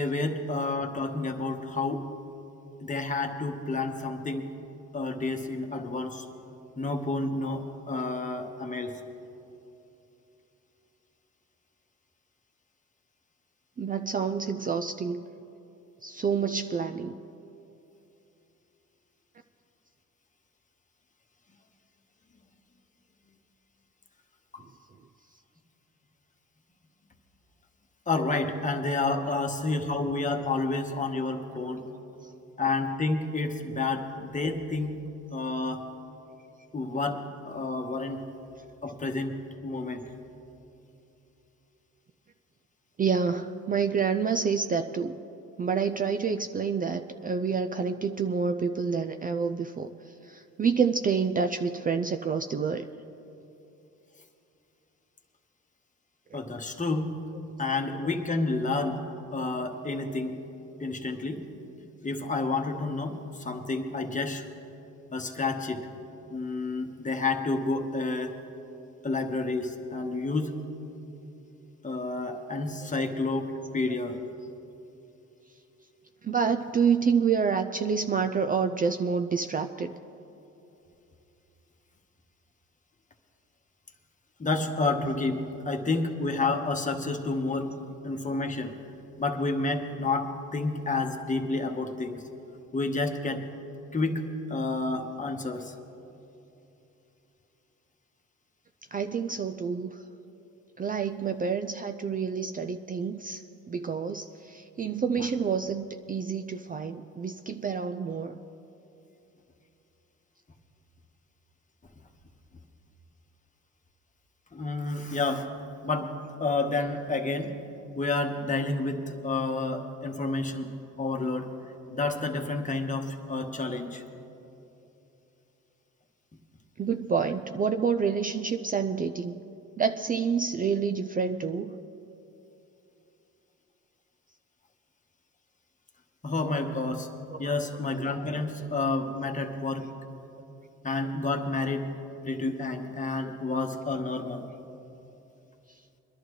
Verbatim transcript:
They were uh, talking about how they had to plan something uh, days in advance. No phone, no uh, emails. That sounds exhausting. So much planning. All right, and they are uh, see how we are always on your phone and think it's bad. They think uh, what uh, weren't a present moment. Yeah, my grandma says that too. But I try to explain that uh, we are connected to more people than ever before. We can stay in touch with friends across the world. Uh, that's true, and we can learn uh, anything instantly. If I wanted to know something, I just uh, scratch it. Mm, they had to go uh, libraries and use uh, encyclopedia. But do you think we are actually smarter or just more distracted? That's uh, tricky. I think we have a success to more information, but we might not think as deeply about things. We just get quick uh, answers. I think so too. Like my parents had to really study things because information wasn't easy to find. We skip around more. Mm, yeah, but uh, then again, we are dealing with uh, information overload. That's the different kind of uh, challenge. Good point. What about relationships and dating? That seems really different too. Oh my gosh, yes, my grandparents uh, met at work and got married pretty young and was a normal.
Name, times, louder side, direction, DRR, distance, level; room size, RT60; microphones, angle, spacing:
voice 1, 0.0-2.1 2.8-4.5 4.9-6.2 6.8-9.0 24.5-24.6 28.1-31.8 32.6-35.0 35.3-35.8 36.7-38.3 38.8-40.0 56.3-57.1 57.6-59.0 59.3-60.4 60.8-61.4 62.0-64.4 65.1-65.9 66.3-68.4 69.0-70.5 71.8-74.2 84.4-87.8 88.0-88.7 89.2-92.2 92.7-93.5 93.9-95.7 105.2-105.3 114.5-115.5 115.8-116.1 116.4-117.6 118.0-120.7 121.0-121.5 121.9-124.0 136.2-137.1 137.4-139.9 140.8-141.9 142.2-144.5, left 3 dB, 25° left, 4 dB, 1.2 m, -30 dB
voice 2, 13.8-15.2 16.0-17.2 32.2-32.3 43.0-45.2 45.6-52.9 56.3-56.4 76.2-79.9 98.9-100.0 100.8-108.4 126.8-129.3 129.8-131.7 137.3-137.5, right 6 dB, 30° right, 8 dB, 0.4 m, -28 dB
22.5 x 11.0 x 3.2 m, 2.9 s
cardioid pair, 90°, 30 cm